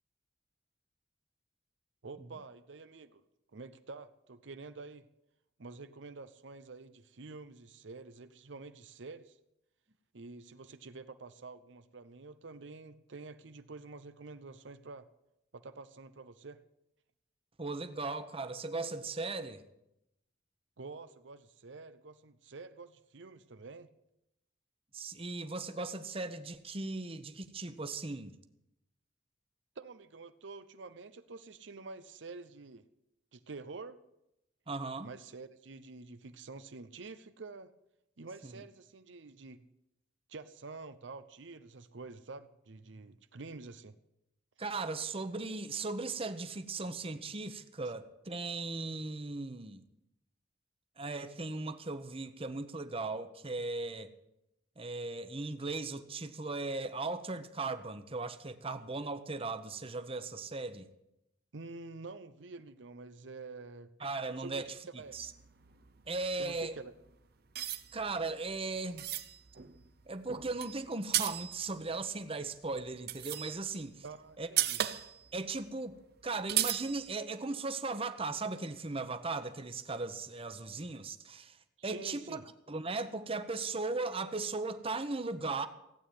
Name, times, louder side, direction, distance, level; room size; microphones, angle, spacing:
voice 1, 2.0-3.2 3.5-5.1 5.6-9.4 10.1-15.1 15.5-16.6 20.8-23.9 29.8-32.9 33.3-34.0 35.0-37.7 38.2-39.7 40.3-44.0 61.5-63.9 64.4-65.2 66.3-66.9 74.0-74.8 81.8-82.4, right 3 dB, 90° right, 0.8 m, -48 dB
voice 2, 17.6-19.6 24.9-28.3 34.7-35.1 38.4-38.6 44.6-49.8 51.0-54.1 54.8-60.9 64.0-65.3 66.1-66.7 67.9-69.1 70.1-74.0 74.4-74.5 75.3-81.6 81.8-82.4 82.7-85.7, right 3 dB, 30° right, 1.0 m, -37 dB
Knife Sharpening, 65.0-67.1 67.6-72.0 72.6-73.8 74.0-74.1 74.4-75.4 75.6-75.7 75.9-76.0 76.5-77.1, right 12 dB, 60° right, 0.8 m, -36 dB
16.0 x 8.7 x 9.4 m
head